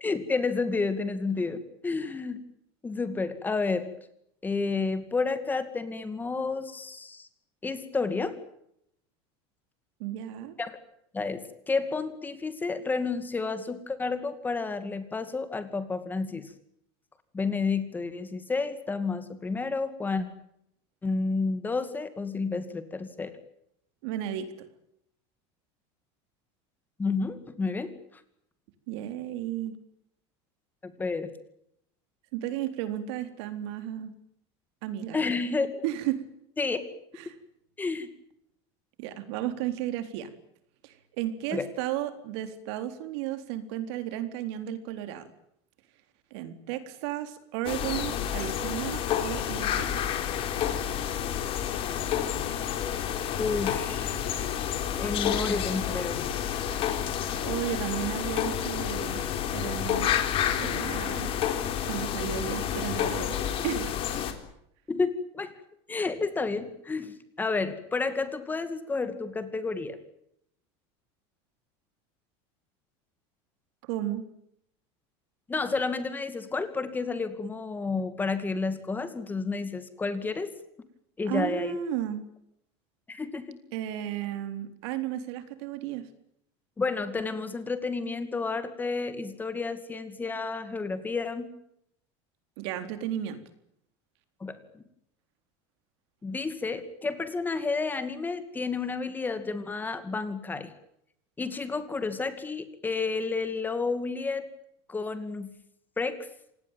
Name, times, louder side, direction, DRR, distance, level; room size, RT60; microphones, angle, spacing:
voice 1, 0.0-2.4 2.8-3.9 4.4-7.3 7.6-8.3 10.6-10.8 11.1-16.5 17.3-20.3 21.0-23.4 27.0-27.9 30.8-31.3 35.1-35.8 36.6-36.8 37.8-38.1 41.5-41.7 53.4-54.1 55.0-56.2 64.9-65.1 65.3-65.5 65.9-70.0 75.5-80.5 81.2-81.8 83.1-83.6 86.8-91.5 94.4-94.8 96.2-100.7 101.4-104.4 104.9-105.5 106.0-106.2, left 4 dB, 10° left, 11 dB, 2.3 m, -30 dB
voice 2, 10.0-10.5 24.0-24.5 28.9-29.7 32.3-34.1 34.8-35.2 35.8-36.2 37.2-37.3 39.0-40.3 40.8-45.2 46.3-50.0 57.4-59.2 59.5-60.1 60.6-61.3 61.8-63.4 63.6-64.0 73.9-74.3 81.3-82.2 83.7-86.1 92.6-93.4, right 11 dB, 65° right, 9 dB, 3.9 m, -33 dB
sound 1, 47.7-64.3, left 9 dB, 40° left, 4.1 m, -29 dB
27.0 x 19.0 x 9.2 m, 0.75 s
supercardioid pair, 155°, 15 cm